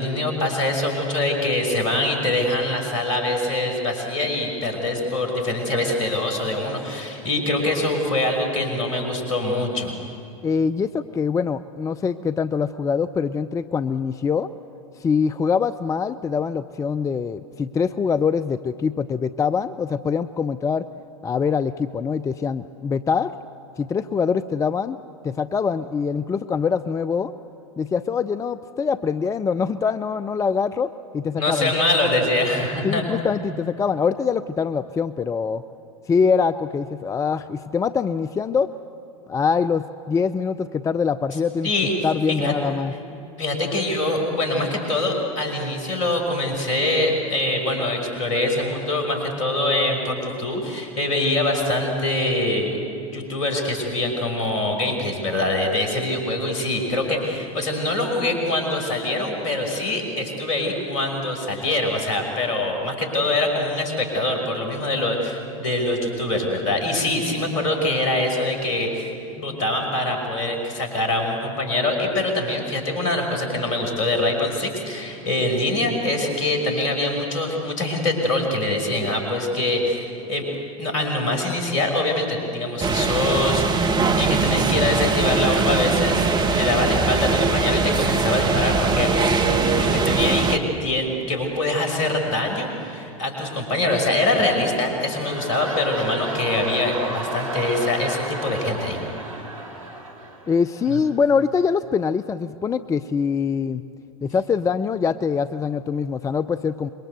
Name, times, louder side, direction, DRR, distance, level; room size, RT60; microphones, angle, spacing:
voice 1, 0.0-10.0 31.4-33.0 41.6-41.9 42.3-42.5 43.4-52.7 53.1-69.1 69.3-80.5 80.8-89.1 89.3-99.0 100.9-101.0, left 2 dB, 65° left, 3 dB, 5.9 m, -24 dB
voice 2, 10.4-14.5 15.0-20.8 21.2-23.3 23.8-25.0 25.2-27.3 27.8-31.7 32.8-35.6 36.1-38.7 39.3-41.7 42.0-42.9 100.5-103.8 104.2-106.9, left 6 dB, 15° left, 12 dB, 0.6 m, -23 dB
sound 1, 82.8-90.6, right 4 dB, 25° right, 1.6 m, -21 dB
sound 2, 94.5-101.1 101.6-101.7, right 2 dB, 75° right, 3.8 m, -33 dB
26.0 x 22.5 x 8.2 m, 2.8 s
figure-of-eight pair, 90°, 18 cm